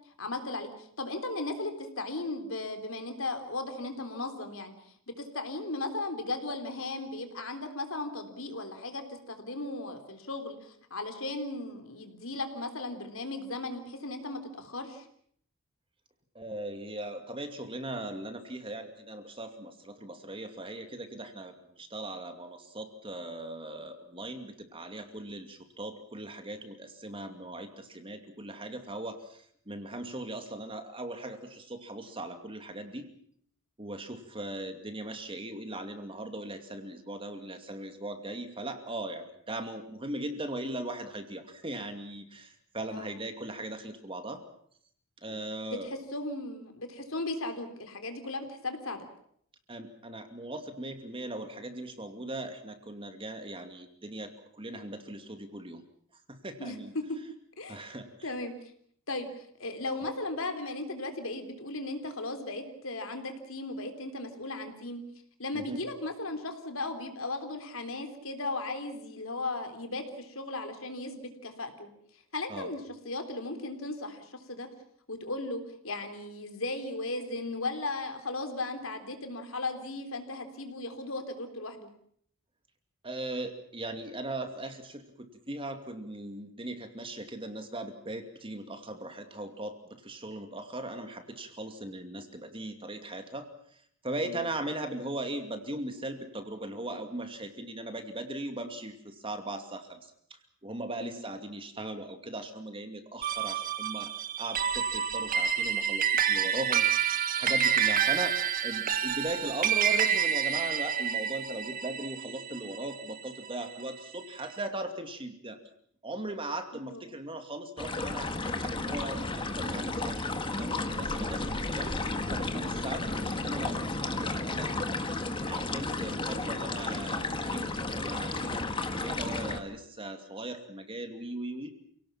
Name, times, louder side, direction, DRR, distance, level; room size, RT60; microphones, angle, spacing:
voice 1, 0.2-4.7 5.2-15.1 42.9-43.1 45.3-45.4 45.8-49.1 56.6-56.8 57.6-57.8 58.2-58.5 59.1-65.0 65.4-71.9 72.3-74.7 75.1-81.9 94.2-94.4 101.0-101.2 116.9-117.0, left 2 dB, 75° left, 7 dB, 3.6 m, -36 dB
voice 2, 16.3-33.1 33.8-44.4 45.2-45.9 49.7-55.8 56.3-56.9 57.7-58.3 65.5-65.8 72.5-72.7 83.0-104.1 104.4-107.0 107.3-115.6 116.0-122.0 122.3-124.7 125.4-131.7, right 1 dB, 25° right, 7 dB, 2.5 m, -39 dB
sound 1, 103.2-113.8, right 8 dB, 40° right, 1.7 m, -28 dB
sound 2, 117.8-129.6, left 2 dB, 25° left, 1.7 m, -33 dB
28.0 x 18.0 x 7.4 m, 0.65 s
head